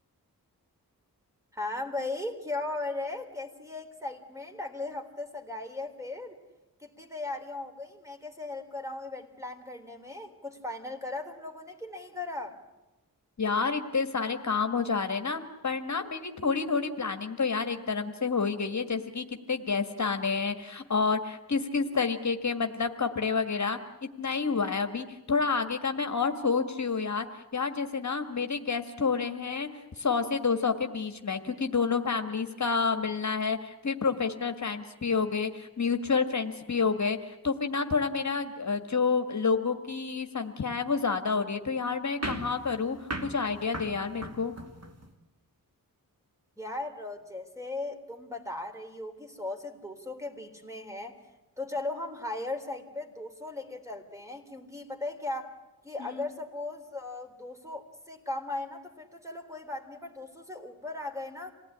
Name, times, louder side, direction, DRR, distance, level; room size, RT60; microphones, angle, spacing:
voice 1, 1.5-6.4 6.8-12.6 46.6-51.2 51.6-55.5 55.8-61.5, left 2 dB, 10° right, 5 dB, 3.7 m, -37 dB
voice 2, 13.4-29.7 30.0-44.5 56.0-56.3, left 5 dB, 50° left, 7 dB, 1.7 m, -29 dB
sound 1, 42.2-45.1, right 1 dB, 45° right, 2.8 m, -38 dB
27.0 x 18.0 x 10.0 m, 1.0 s
wide cardioid pair, 70°, 36 cm